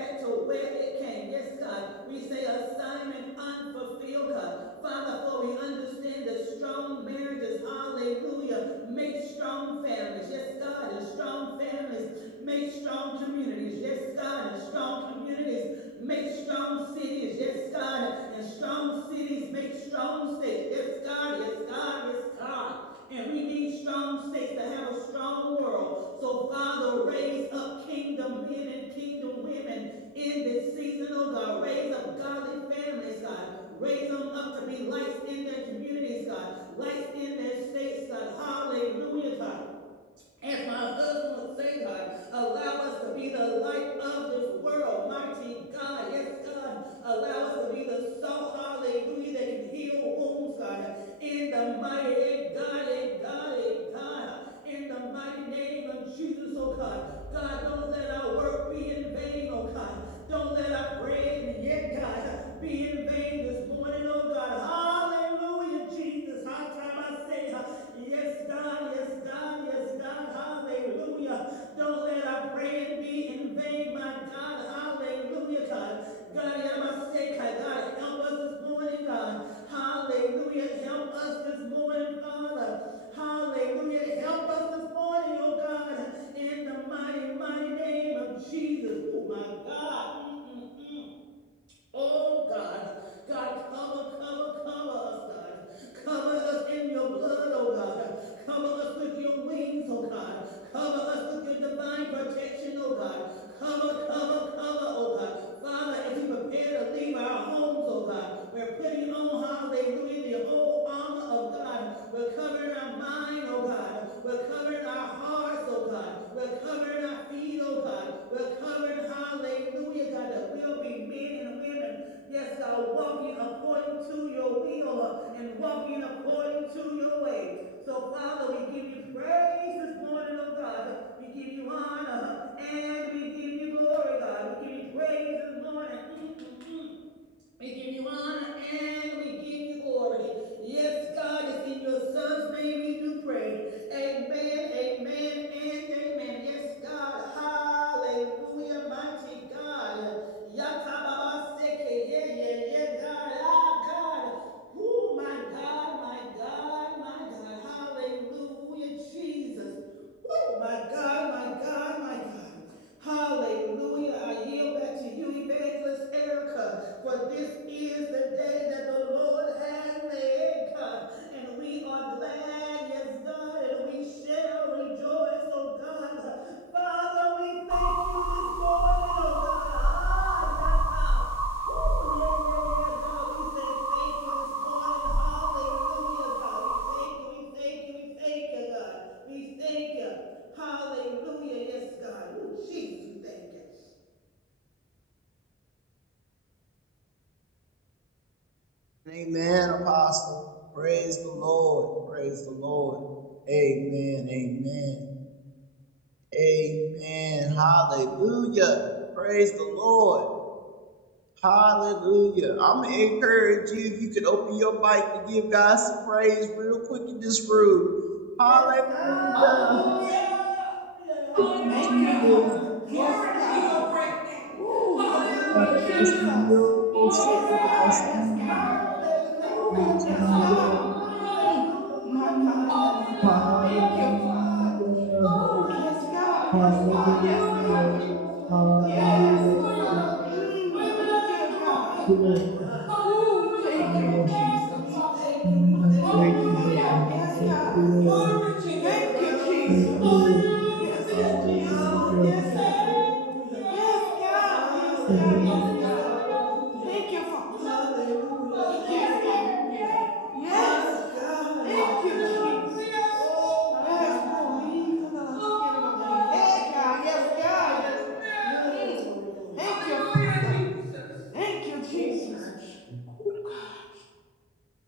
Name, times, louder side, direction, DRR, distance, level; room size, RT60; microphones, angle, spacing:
voice 1, 0.0-22.8 23.1-29.8 30.1-39.6 40.4-91.0 91.9-127.5 127.8-136.9 137.6-154.3 154.7-159.7 160.2-181.2 181.7-189.0 189.3-190.1 190.5-193.9 218.4-220.4 220.7-222.7 223.2-223.9 224.3-224.8 225.1-226.2 226.5-226.7 227.0-230.5 230.9-234.8 235.2-241.0 242.2-244.0 244.8-248.4 249.0-251.0 251.6-253.7 254.4-257.0 257.5-260.0 260.4-262.5 263.1-265.4 266.0-267.9 268.4-270.2 271.9-272.5, equal, 85° right, -5 dB, 1.1 m, -31 dB
sound 1, 56.6-64.0, equal, 80° left, 1.0 m, -45 dB
sound 2, 177.7-187.1, right 1 dB, 15° right, 0.7 m, -28 dB
voice 2, 199.1-200.5 200.7-203.0 203.5-205.0 206.3-208.8 209.2-210.3 211.4-217.9 218.4-219.8 221.4-222.4 225.5-225.8 226.2-228.7 229.7-230.8 233.2-235.4 236.5-237.9 238.5-239.6 239.9-240.0 242.1-242.7 243.9-244.3 245.4-247.1 247.4-248.4 249.7-250.5 251.1-252.4 255.1-255.5 270.1-270.5 272.9-273.0, right 3 dB, 60° right, 9 dB, 0.4 m, -23 dB
voice 3, 219.3-220.8 221.3-222.3 222.9-224.6 225.0-226.3 226.9-228.1 228.3-229.9 230.3-231.6 232.7-234.5 235.2-238.1 238.3-238.6 239.0-240.4 240.7-242.3 242.9-245.3 246.0-246.9 248.0-249.5 250.0-251.5 251.8-251.9 252.5-254.9 255.4-257.2 257.5-260.7 261.1-261.3 261.7-264.9 265.3-267.0 267.5-268.6 269.6-270.6 270.9-271.2, right 1 dB, 40° right, -12 dB, 1.8 m, -29 dB
voice 4, 221.7-222.6 222.9-223.8 224.6-226.5 227.2-228.8 229.5-231.6 232.0-234.7 235.3-238.0 238.8-242.1 243.0-244.8 245.8-248.0 248.8-250.2 250.8-252.9 253.7-256.2 256.8-257.7 258.8-259.5 260.3-260.8 261.6-262.9 263.8-268.0 268.2-268.4 268.7-269.0 269.6-270.5 271.3-272.8 273.2-274.0, left 2 dB, 35° left, 0 dB, 0.5 m, -29 dB
5.9 x 4.2 x 5.0 m, 1.5 s
head